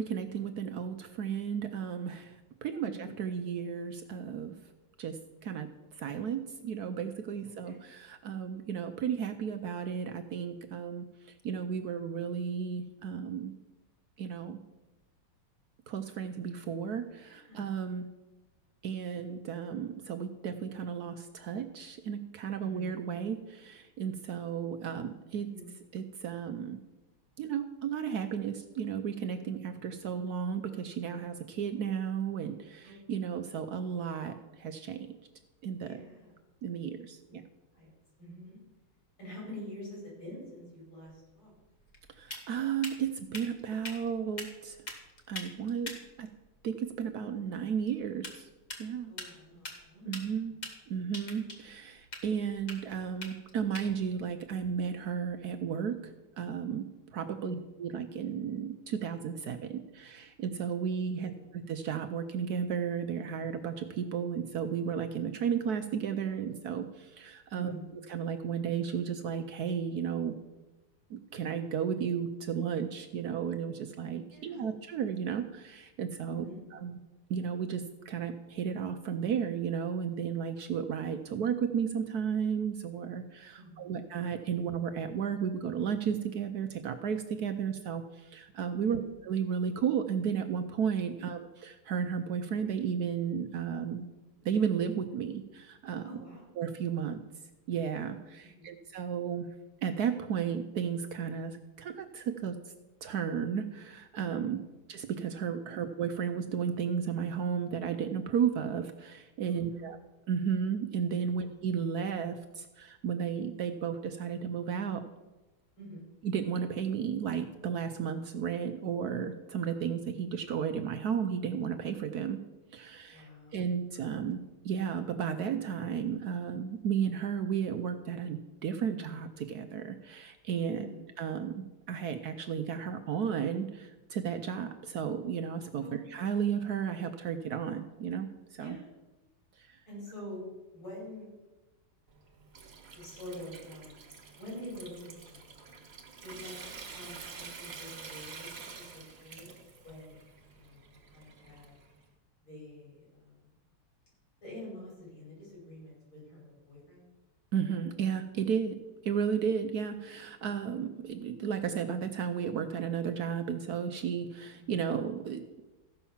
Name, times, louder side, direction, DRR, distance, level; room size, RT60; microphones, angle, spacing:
voice 1, 0.0-4.5 5.0-13.5 14.2-14.6 15.9-18.1 18.8-25.5 25.9-26.8 27.4-35.0 35.6-35.9 36.6-37.4 42.2-44.8 45.3-45.9 46.2-46.3 46.6-48.5 48.8-49.1 50.1-50.5 50.9-56.9 57.1-67.7 68.1-70.4 71.1-76.4 76.8-77.0 77.3-89.0 89.3-94.1 94.4-96.0 96.6-97.2 97.7-99.5 99.8-102.6 103.0-104.6 104.9-110.0 110.3-115.0 116.2-122.4 122.7-124.4 124.6-130.9 131.2-135.8 136.1-138.8 139.6-139.8 157.5-158.8 159.0-165.5, right 7 dB, 70° right, 7 dB, 0.9 m, -33 dB
voice 2, 7.4-7.8 17.3-17.7 22.6-23.0 25.4-25.7 32.8-32.9 35.8-36.3 37.7-37.9 38.2-38.6 39.2-41.5 49.1-50.6 57.4-57.6 61.2-61.4 67.5-67.9 74.3-74.7 76.3-76.6 83.5-84.0 88.8-89.1 96.0-96.4 98.5-98.7 104.4-104.8 109.5-110.0 111.3-111.5 115.8-116.1 123.1-123.8 130.7-131.1 135.8-136.0 138.6-138.9 139.9-140.4 140.7-141.3 142.9-145.5 146.2-146.7 146.9-150.2 150.5-151.8 152.4-153.5 154.4-157.1 164.6-164.8, left 1 dB, 70° left, -4 dB, 6.3 m, -47 dB
sound 1, 41.0-55.7, left 2 dB, 40° left, 2.0 m, -47 dB
Water tap faucet / Sink (filling or washing) / Trickle dribble, 142.1-152.0, right 5 dB, 45° right, 1.5 m, -48 dB
14.5 x 5.8 x 7.1 m, 1.1 s
omnidirectional pair, 2.3 m